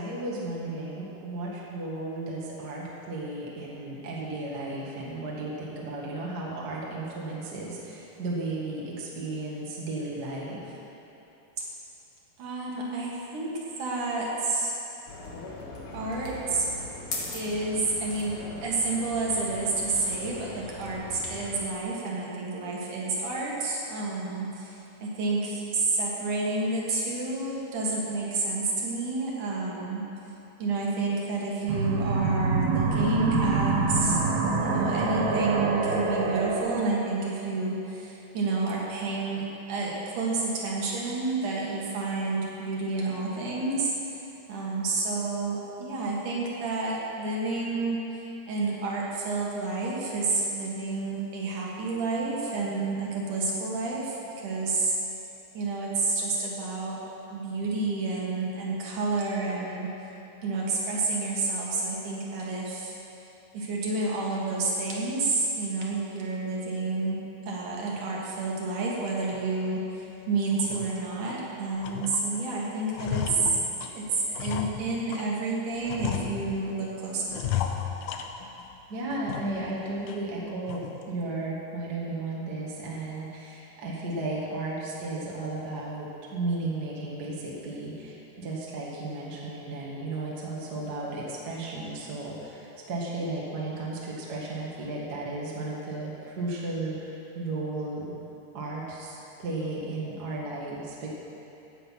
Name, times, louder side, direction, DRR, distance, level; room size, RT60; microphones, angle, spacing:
voice 1, 0.0-10.8 78.9-98.1 98.5-101.1, right 2 dB, 40° right, -4 dB, 1.6 m, -34 dB
voice 2, 12.4-14.7 15.9-16.7 17.3-30.0 30.6-34.2 34.6-54.9 55.5-57.0 57.3-59.9 60.4-63.0 63.5-67.2 67.5-73.6 73.9-77.7, right 3 dB, 60° right, -4 dB, 3.0 m, -29 dB
sound 1, 15.1-21.6, left 2 dB, 50° left, 1.9 m, -40 dB
sound 2, 31.7-36.8, right 3 dB, 85° right, 3.4 m, -26 dB
sound 3, 69.3-69.5 70.0-70.1 70.5-71.4 71.8-72.4 72.7-75.4 75.8-76.8 77.3-78.8 79.1-79.7 80.1-80.2 80.7-81.0, left 9 dB, 90° left, 1.7 m, -34 dB
16.0 x 8.6 x 5.8 m, 3.0 s
omnidirectional pair, 4.4 m